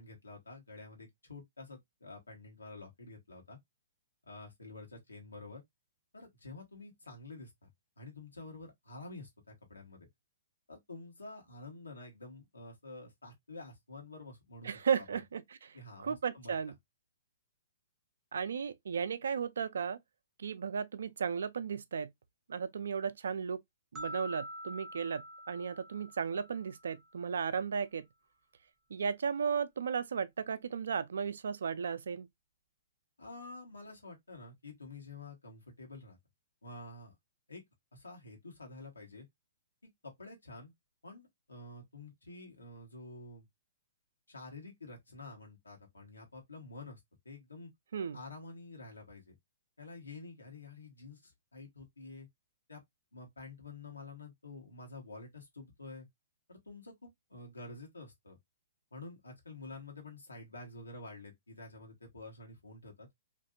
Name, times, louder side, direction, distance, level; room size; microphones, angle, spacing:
voice 1, 0.0-3.6 4.3-5.6 6.1-7.7 8.0-10.1 10.7-15.2 15.7-16.6 33.2-36.2 36.6-37.2 37.5-37.6 37.9-39.3 40.0-40.7 41.0-43.5 44.3-47.0 47.2-47.7 48.1-49.3 49.8-52.3 52.7-52.8 53.1-56.1 56.5-58.4 58.9-63.1, left 2 dB, 80° left, 1.1 m, -49 dB
voice 2, 14.6-16.7 18.3-20.0 20.4-22.1 22.5-23.6 23.9-28.1 28.9-32.3 47.9-48.2, right 6 dB, 65° right, 0.3 m, -35 dB
sound 1, 23.9-27.1, equal, 20° right, 0.6 m, -46 dB
2.8 x 2.5 x 2.4 m
figure-of-eight pair, 115°, 0 cm